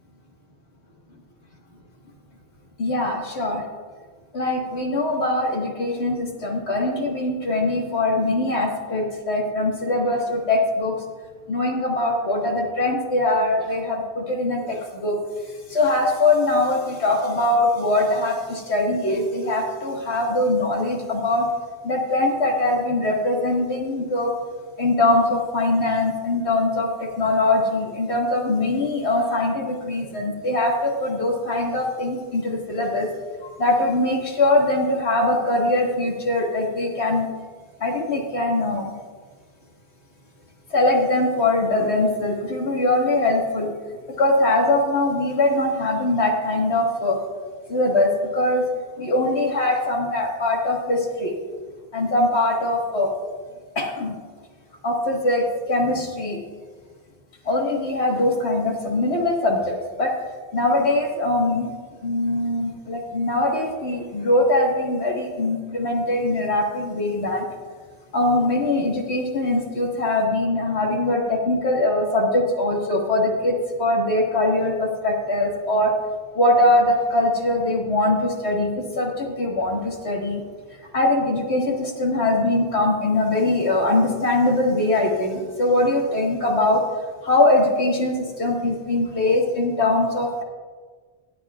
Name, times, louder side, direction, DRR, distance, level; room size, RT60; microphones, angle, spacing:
voice 1, 2.8-3.6 4.3-11.0 11.5-15.2 15.7-21.5 21.8-24.3 24.8-33.1 33.4-37.3 37.8-38.9 40.7-43.7 44.2-47.2 47.7-48.7 49.0-51.3 51.9-53.1 53.8-54.1 54.8-56.4 57.5-60.1 60.5-61.7 62.0-67.5 68.1-75.9 76.4-80.4 80.9-86.8 87.2-90.4, left 2 dB, 85° left, 0 dB, 1.9 m, -22 dB
21.0 x 8.3 x 2.4 m, 1.5 s
omnidirectional pair, 1.1 m